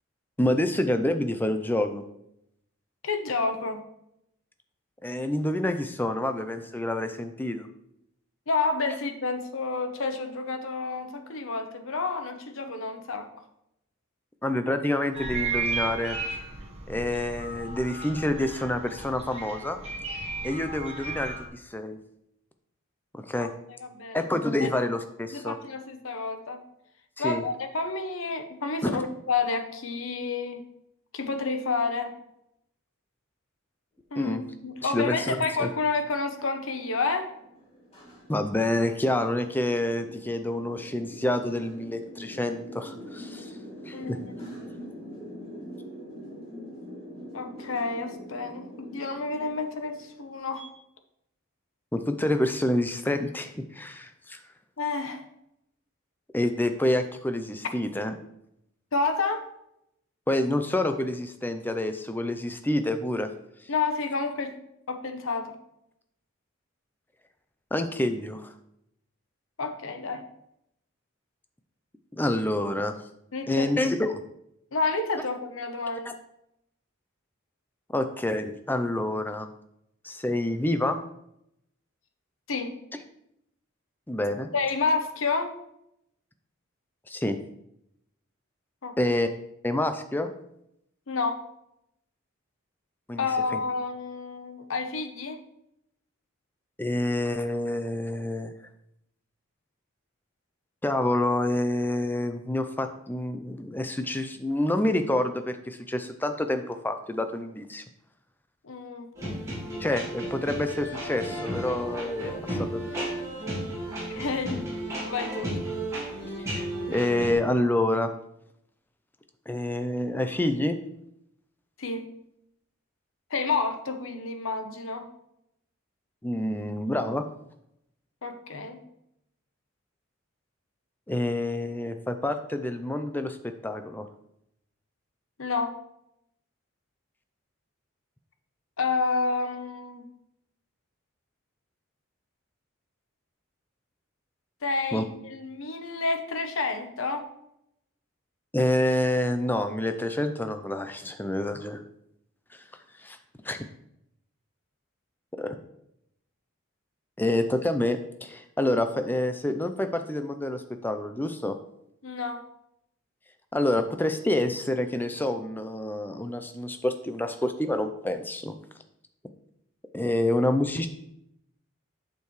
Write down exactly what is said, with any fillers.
Ma adesso ti andrebbe di fare un gioco. Che gioco? Eh, indovina chi sono? Vabbè, penso che l'avrai sentito. No, vabbè, sì, penso, cioè ci ho giocato un sacco di volte, però non ci gioco da un sacco. Vabbè, praticamente devi indovinare, eh, devi fingere di essere una persona famosa e io devo indovinare tu chi sei, ok? Ok, va E bene. poi tu devi fare lo Devo farti la stesso. stessa cosa. Va Sì, bene, fammi, fammi solo pensare a chi, chi potrei fare. Mm. mm, ci devo Ovviamente pensare. fai qualcuno che conosco anche io, eh? Va bene, è chiaro, non è che ti chiedo uno scienziato del milletrecento. Mm. Ok, aspetta. Oddio, non mi viene in mente nessuno. Con tutte le persone esistenti Eh, e de- poi anche quelle esistite. eh. cosa? Poi non solo quelle esistenti adesso, quelle esistite pure. No, sì, comunque ho pensato. Anche io. Ok, dai. Allora, eh, Inizia. inizi tu. No, inizia tu a farmi una domanda. Ok, allora, sei viva? Sì. Bene. Sei maschio? Sì. Ok. E- Sei maschio? No. Quindi sei femminile. Um, hai figli? E... Cavolo, eh, ne ho fatti... È successo... Non mi ricordo perché è successo tanto tempo fa, ti ho dato un indizio. Mm. Cioè, eh, potrebbe essere successo, però è passato. Ok, vai tu. E allora, eh, hai figli? Sì. Sei morto, quindi immagino. Mm, brava. Ok. E fai parte del mondo dello spettacolo. No. Ehm, sei No. del milletrecento? Eh, no, milletrecento no, dai, cioè, non esagero. E tocca a me. Allora, fa- eh, se non fai parte del mondo dello spettacolo, giusto? No. Allora, potresti essere, che ne so, un, uh, una, uno sporti- una sportiva, non penso. Eh, una musicista.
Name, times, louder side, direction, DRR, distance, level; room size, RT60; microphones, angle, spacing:
voice 1, 0.4-2.0 5.0-7.7 14.4-16.2 16.9-19.8 20.4-22.0 23.1-23.5 24.1-25.6 27.2-27.4 28.8-29.0 34.2-34.5 34.8-35.7 38.3-43.6 43.9-44.2 51.9-54.4 56.3-58.2 60.3-63.3 67.7-68.5 72.1-72.9 73.5-74.2 77.9-79.5 80.0-81.0 84.1-84.5 87.1-87.4 89.0-89.3 89.6-90.3 93.1-93.3 93.5-93.6 96.8-98.5 100.8-107.8 109.8-113.1 116.4-118.1 119.5-120.8 126.2-127.2 131.1-134.1 144.9-145.0 148.5-151.8 152.5-152.6 153.0-153.2 153.4-153.7 155.3-155.5 157.2-161.6 163.5-168.5 169.9-170.9, left 1 dB, 10° left, 8 dB, 0.4 m, -28 dB
voice 2, 3.0-3.8 8.5-13.3 23.4-23.5 23.8-24.2 24.6-24.7 25.3-26.6 27.2-30.6 31.1-32.1 34.1-37.3 43.9-44.5 47.3-50.6 54.8-55.2 58.9-59.5 63.7-64.6 64.9-65.5 69.6-70.2 73.3-73.7 74.7-76.1 82.5-82.8 84.5-85.6 88.8-89.0 91.1-91.4 93.2-95.4 108.6-109.1 114.1-114.6 115.0-115.5 121.8-122.1 123.3-125.1 128.2-128.8 135.4-135.8 138.8-140.1 144.6-147.3 162.0-162.4, left 4 dB, 70° left, 7 dB, 0.8 m, -29 dB
sound 1, 15.1-21.5, right 4 dB, 30° right, 1.1 m, -34 dB
sound 2, 34.5-50.7, equal, 30° left, 2.3 m, -44 dB
sound 3, 109.1-117.3, right 1 dB, 15° right, 2.2 m, -34 dB
8.3 x 6.7 x 3.1 m, 0.78 s
head